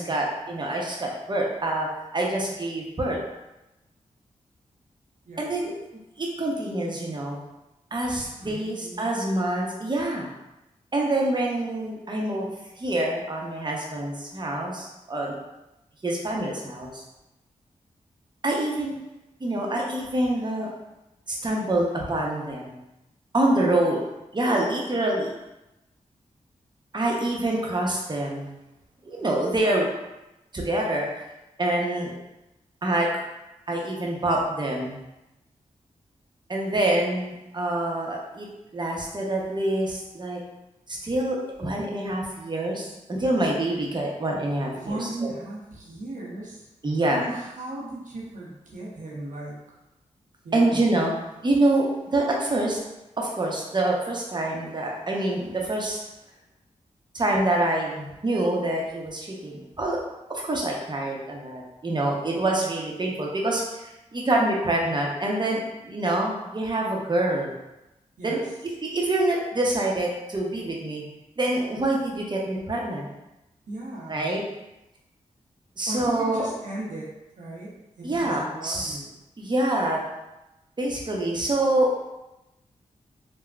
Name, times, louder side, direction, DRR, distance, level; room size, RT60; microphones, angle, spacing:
voice 1, 0.0-3.2 5.4-5.7 6.2-7.4 7.9-10.3 10.9-12.5 12.8-15.3 16.0-17.0 18.4-18.9 19.4-20.7 21.3-22.8 23.3-24.0 24.3-25.3 26.9-28.5 29.0-29.9 30.5-31.3 31.6-32.1 32.8-33.2 33.7-34.9 36.5-38.5 38.7-40.4 40.9-45.3 46.8-47.2 50.5-51.2 51.4-52.8 53.2-56.0 57.1-60.0 60.3-67.5 68.2-71.0 71.4-73.1 74.1-74.4 75.8-76.5 78.0-79.0 79.4-80.0 80.8-82.1, right 1 dB, 35° right, -2 dB, 0.8 m, -26 dB
voice 2, 8.4-9.1 44.7-46.7 47.1-49.7 50.4-50.9 68.2-68.4 73.7-74.3 75.9-79.1, right 2 dB, 70° right, -5 dB, 0.7 m, -37 dB
3.5 x 2.2 x 2.3 m, 0.95 s
supercardioid pair, 45°, 13 cm